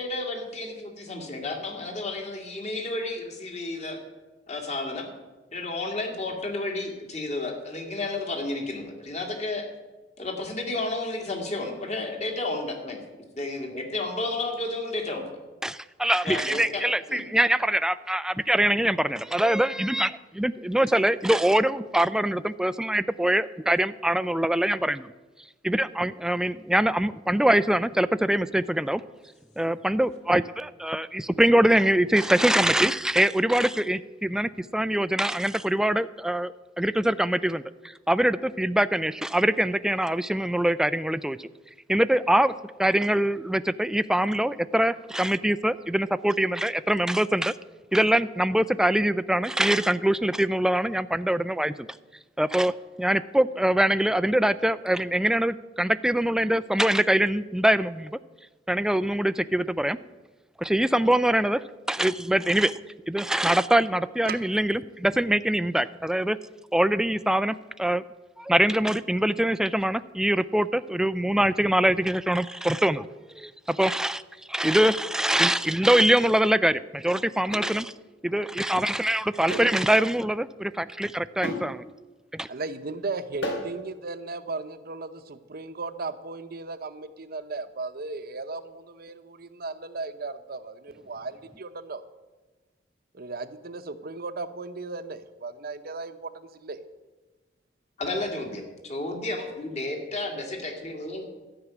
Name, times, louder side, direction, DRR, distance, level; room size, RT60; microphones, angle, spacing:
voice 1, 0.0-4.0 4.5-5.1 5.5-9.6 10.2-13.0 13.3-15.3 16.2-17.2 98.0-101.3, left 2 dB, 40° left, 3 dB, 2.2 m, -32 dB
voice 2, 15.6-25.1 25.6-29.0 29.6-37.6 38.1-41.5 41.9-42.5 42.8-47.5 47.9-51.9 52.4-52.7 53.0-58.1 58.7-60.0 60.6-62.7 63.1-66.4 66.7-68.0 68.4-73.1 73.4-74.2 74.5-77.9 78.2-81.8 82.3-82.5, right 1 dB, 5° right, 14 dB, 0.3 m, -23 dB
sound 1, 75.6-75.8 77.5-77.8 79.5-79.8 80.1-80.2 81.4-81.7 83.4-83.8, equal, 85° left, 2.7 m, -33 dB
voice 3, 82.5-92.0 93.1-96.8, right 3 dB, 55° right, 11 dB, 0.8 m, -36 dB
13.0 x 6.1 x 9.4 m, 1.2 s
head